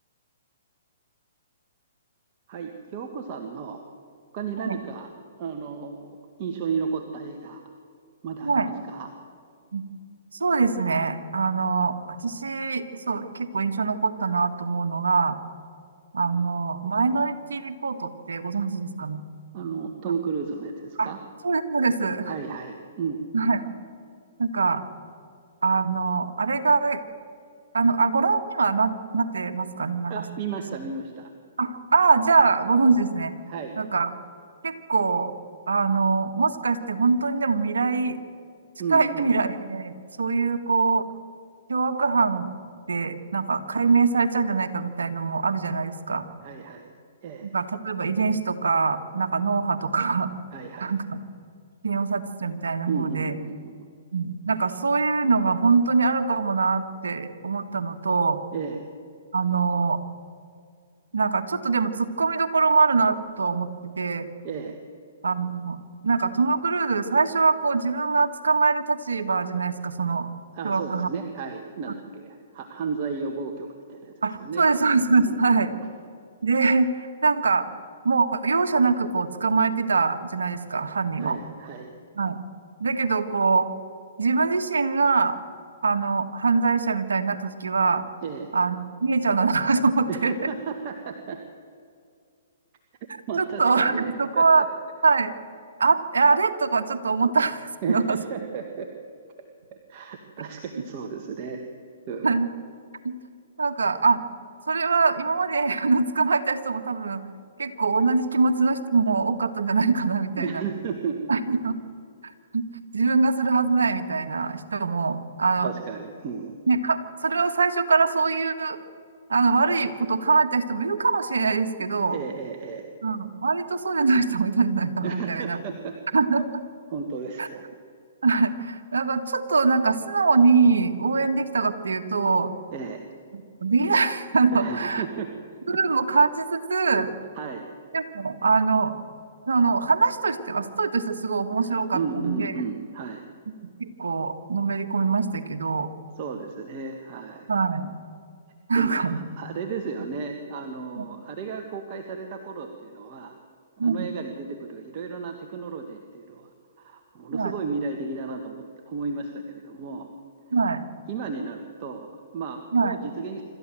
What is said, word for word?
はい、陽子さんの他に何かあの印象に残った映画、まだありますはい。か？そうですね。あの、私、そう、結構印象に残ったなと思うのが、あの、マイノリティリポートってご存知ですかね。あの、トム・クルーズのやつですあ、か？そうです、そうです。はいはい。うん。はい。なんか、あの、あれが、あの、あ、ご覧にはな、なってますかね、中あ、さん。見ました、見ました。あ、ああ、じゃあ、ご存知ですね。はい。なんか、結構、あの、もしかして本当にでも未来、うん、近い未来で、そういう、こう、凶悪犯ってなんか解明されちゃうんじゃないかみたいのもあるじゃないですか。はいはい。えなんか例えば遺伝子とか、なんか脳波とか、え、はいはい。なんか検を察知するみたいなうんうんう方で、ん。うんなんかそういうのが本当にあるかもなって思ったのと、ええ、あの、なんかちょっとでも突っ込みどころもあるなと思ってて、ええ、あの、なんかトム・クルーズ、最初はこう自分が捕まえる立場じゃないですか、その凶あ、そうですね。悪犯。はい。なんだっけ。は、犯罪予防局みたいなやつですよあ、そうです、ね。そうです、そうです。はい。で、なんか、もう容赦なくこう捕まえてたじゃないですか、犯人を。はいはい。はい。だけど、こう、自分自身が、あの、犯罪者みたいになった時は、えあの、え。逃げちゃうんだなと思って、まあちょっと、確かにね。そこは、はい。あ、あれとかちょっと思ったんですけど、確かにそうですね。うん。なんか、あ、それは今まであの捕まえた人も多分結構同じ気持ちの人も多かったんじゃないかなみたいな。あの自分がするはずないみたいな人も、あ確かに。うん。の、ね、か、それを最初からそういう、あの、悪いことを考えた人もいるかもしれないですけええ、ど、えうん、割とそうじゃない人もいたんじゃないかなみたいな。え。本当ですよ。なんかちょっとなんか素直に応援できたかっていうと、えできない、あの、部分も感じつつ、え。はい。でも、あの、あの、話としては、ストーリーとしてすごい面白かったうんうんんで、うん。はい。結構のめり込みましたけど、そうですね。はい。はい。でも、なんか、あれですよね。あの、あれが公開された頃っていうのは、あの映画うん、に出てくるいろいろなテクノロジーっていうのは、ものすごいは未来的だなと思って、思いましたけれども、い、はい、今になると、まあ、もうはい。実現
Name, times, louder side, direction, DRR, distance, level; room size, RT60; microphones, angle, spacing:
voice 1, 2.5-3.8 4.3-5.1 5.4-7.6 8.2-9.1 19.5-21.2 22.3-23.2 30.1-31.3 33.5-33.8 38.8-39.3 46.4-46.9 47.2-47.5 50.5-50.9 52.9-53.6 58.5-58.8 64.4-64.8 70.5-74.7 75.2-75.4 81.2-81.9 88.2-88.5 90.1-91.4 93.3-94.7 97.8-98.9 99.9-101.6 102.1-102.4 110.4-111.2 115.6-116.6 122.1-122.9 125.0-126.0 126.3-126.5 126.9-127.6 132.7-133.0 134.5-135.3 137.3-137.7 141.6-143.2 146.2-147.5 148.7-149.0 149.4-153.4 153.8-156.5 156.8-160.1 161.1-163.4, right 5 dB, 45° right, 3 dB, 1.9 m, -33 dB
voice 2, 10.4-15.4 16.1-19.2 21.0-21.1 21.4-22.3 23.3-23.6 24.4-24.8 25.6-27.0 27.7-30.2 31.6-33.3 33.8-34.1 34.6-35.3 35.7-38.2 38.9-41.1 41.7-42.5 42.9-46.2 47.4-50.3 50.8-51.2 51.8-53.3 54.1-58.4 59.3-60.0 61.1-63.7 64.0-64.3 65.2-65.8 66.0-70.3 70.6-71.1 74.2-75.7 76.4-77.7 78.0-81.4 82.1-82.4 82.8-83.7 84.2-85.4 85.8-88.0 88.5-90.5 93.4-94.6 95.0-95.3 95.8-97.6 97.9-98.2 102.2-102.5 103.0-103.1 103.6-104.2 104.7-107.2 107.6-110.6 111.3-111.8 112.5-112.6 112.9-115.7 116.7-118.8 119.3-122.2 123.0-125.6 126.1-126.6 127.4-127.5 128.2-132.5 133.3-135.0 135.7-137.1 137.9-138.9 139.5-142.5 143.8-145.9 147.5-147.9 148.7-149.2 151.0-151.1 153.8-154.1 157.3-157.5 160.5-160.8 162.7-163.0, right 4 dB, 85° right, 7 dB, 1.6 m, -23 dB
26.5 x 13.5 x 7.7 m, 2.3 s
hypercardioid pair, 130°, 0 cm